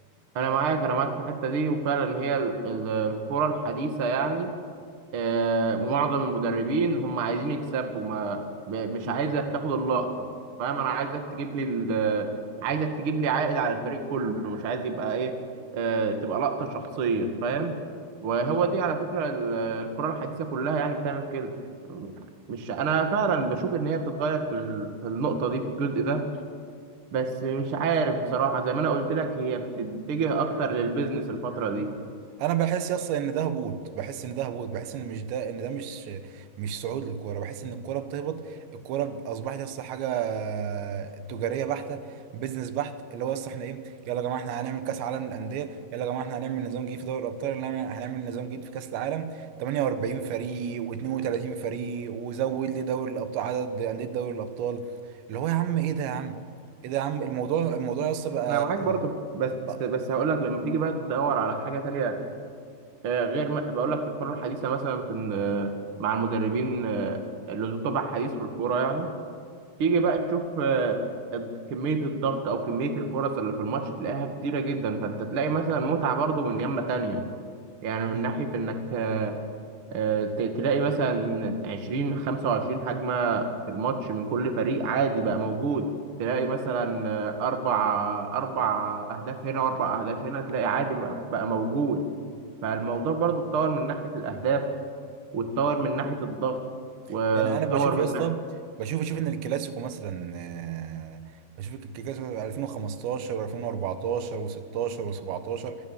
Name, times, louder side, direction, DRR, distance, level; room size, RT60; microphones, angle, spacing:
voice 1, 0.3-4.5 5.1-10.2 10.6-12.3 12.6-15.3 15.7-17.8 18.2-21.5 21.9-22.1 22.5-26.3 27.1-31.9 58.5-59.5 59.8-62.2 63.0-65.7 66.0-67.2 67.5-69.1 69.8-71.0 71.3-77.2 77.8-79.4 79.9-85.9 86.2-92.0 92.6-94.7 95.3-96.6 97.1-98.3, right 4 dB, 45° right, 6 dB, 1.9 m, -27 dB
voice 2, 32.4-38.4 38.7-42.0 42.3-54.9 55.3-56.4 56.8-58.7 59.7-59.8 78.1-78.3 97.3-98.4 98.8-101.2 101.6-105.8, right 8 dB, 85° right, 10 dB, 3.5 m, -31 dB
26.5 x 20.5 x 7.3 m, 2.3 s
omnidirectional pair, 5.0 m